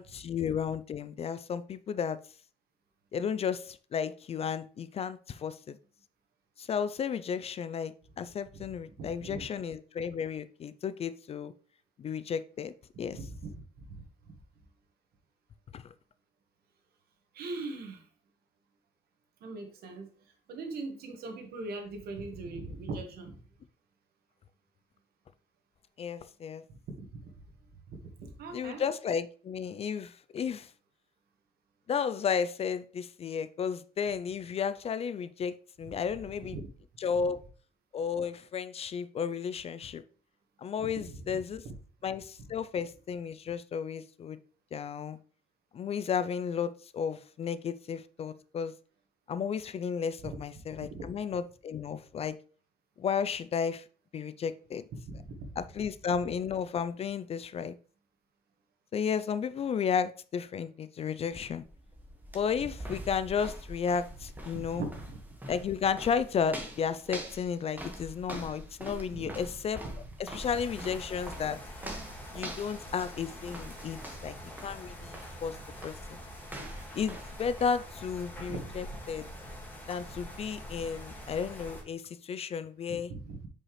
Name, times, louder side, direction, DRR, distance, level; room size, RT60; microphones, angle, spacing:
voice 1, 0.0-2.2 3.1-5.8 6.6-11.5 12.0-12.7 13.0-13.2 15.7-15.8 26.0-26.6 28.5-30.7 31.9-36.6 37.0-37.4 37.9-40.0 40.6-41.6 42.0-44.4 44.7-45.2 45.7-48.7 49.3-52.4 53.0-53.8 54.1-54.8 55.6-57.8 58.9-61.6 62.3-64.9 65.5-69.8 70.2-71.6 72.3-74.3 74.6-75.6 75.8-76.2 76.9-79.3 79.9-83.1, left 7 dB, 35° left, 13 dB, 0.4 m, -33 dB
voice 2, 9.0-9.4 13.1-14.3 17.3-18.1 19.4-20.1 20.5-23.4 26.9-27.3 27.9-28.8 36.5-36.7 40.9-41.2 41.6-41.7 50.2-50.4 50.9-51.2 55.0-55.6 64.5-65.2 69.1-69.3 78.4-78.7 82.9-83.4, right 3 dB, 65° right, 5 dB, 1.5 m, -41 dB
sound 1, 61.3-77.6, right 1 dB, 10° right, 1.5 m, -45 dB
sound 2, 70.4-81.8, equal, 10° left, 2.0 m, -45 dB
5.6 x 5.3 x 3.2 m, 0.40 s
cardioid pair, 110°, 17 cm